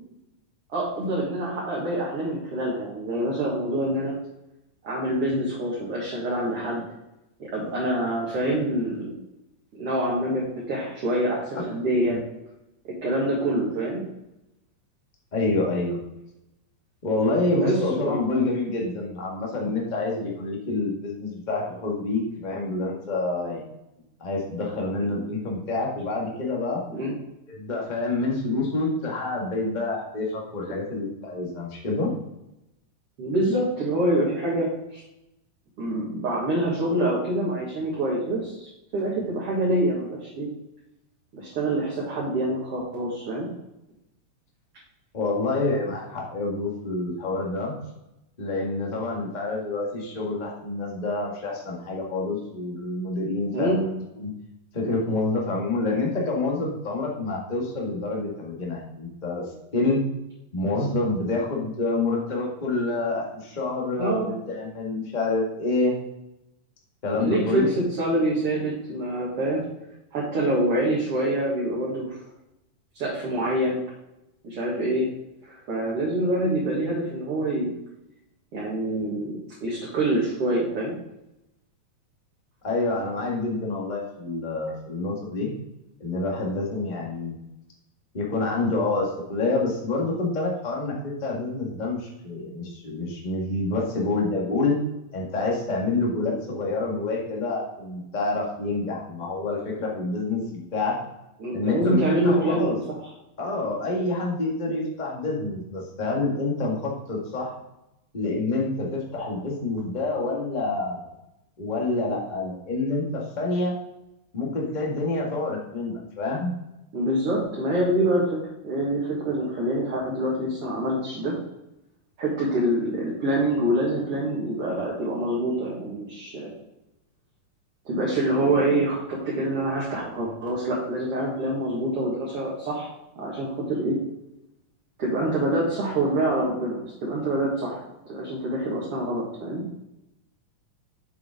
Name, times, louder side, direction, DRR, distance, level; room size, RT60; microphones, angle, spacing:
voice 1, 0.7-4.1 4.8-6.8 7.4-9.2 9.7-12.2 12.8-14.0 17.6-17.8 18.0-18.5 26.9-27.1 33.2-35.0 35.8-40.5 41.3-43.5 53.5-53.8 64.0-64.3 67.1-69.6 70.1-72.2 72.9-73.8 74.4-75.1 75.4-77.7 78.5-80.9 101.4-102.8 116.9-118.4 118.6-121.3 122.2-126.5 127.9-132.9 133.2-134.0 135.0-137.8 138.1-139.6, right 1 dB, 50° right, -5 dB, 2.4 m, -26 dB
voice 2, 15.3-16.0 17.0-23.6 24.2-26.8 27.6-32.1 45.1-47.7 48.4-53.9 54.1-54.3 54.7-59.5 59.7-60.0 60.5-65.9 67.0-67.7 82.6-85.5 86.0-87.4 88.1-94.8 95.1-101.0 101.5-102.7 103.4-107.5 108.1-111.1 111.6-113.7 114.3-116.5, left 2 dB, 25° left, -2 dB, 1.1 m, -27 dB
7.3 x 7.2 x 3.6 m, 0.88 s
omnidirectional pair, 3.8 m